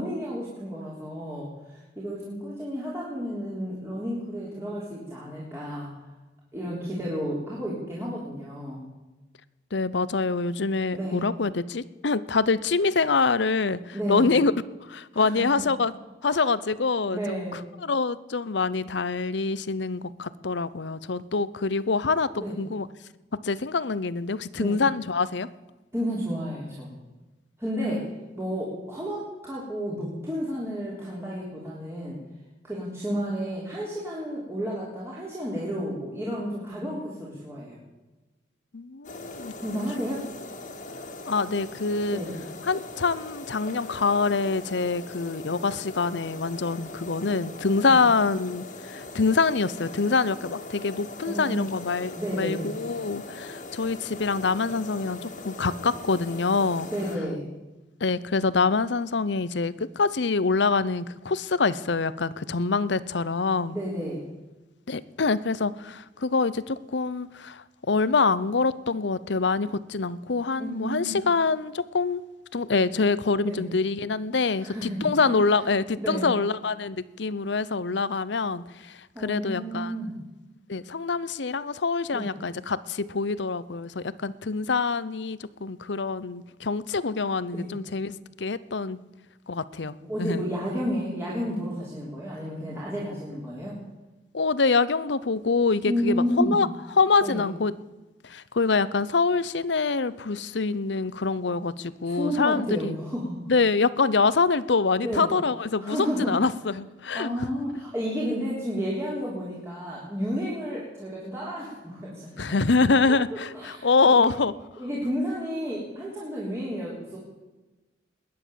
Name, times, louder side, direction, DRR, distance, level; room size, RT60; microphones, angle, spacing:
voice 1, 0.0-5.9 6.5-8.8 10.9-11.2 13.9-14.3 15.1-15.6 16.2-16.5 17.1-17.6 22.4-22.6 24.6-24.8 25.9-26.9 27.6-28.0 28.4-32.2 32.6-37.8 39.6-40.3 42.1-42.3 47.9-48.0 51.3-51.7 52.2-52.7 56.8-57.5 63.7-64.2 70.6-71.2 73.4-73.7 74.6-75.3 76.0-76.3 79.2-80.2 82.1-82.3 87.5-87.7 90.0-93.8 95.9-96.6 97.2-97.5 102.0-103.5 105.0-105.3 105.8-106.3 107.1-112.6 113.1-114.3 114.8-117.2, equal, 15° right, -6 dB, 3.5 m, -31 dB
voice 2, 9.7-14.5 14.9-15.9 16.2-17.4 17.8-22.9 23.4-25.5 27.9-28.1 38.7-39.9 41.3-42.2 42.7-56.9 58.0-63.8 64.9-72.2 72.5-79.9 80.7-89.0 89.5-90.4 94.3-96.7 96.9-97.7 98.2-102.9 103.5-107.3 112.4-114.5, left 4 dB, 75° left, 17 dB, 0.7 m, -25 dB
sound 1, 39.0-57.2, left 2 dB, 40° left, 2.2 m, -41 dB
21.0 x 9.8 x 7.1 m, 1.1 s
head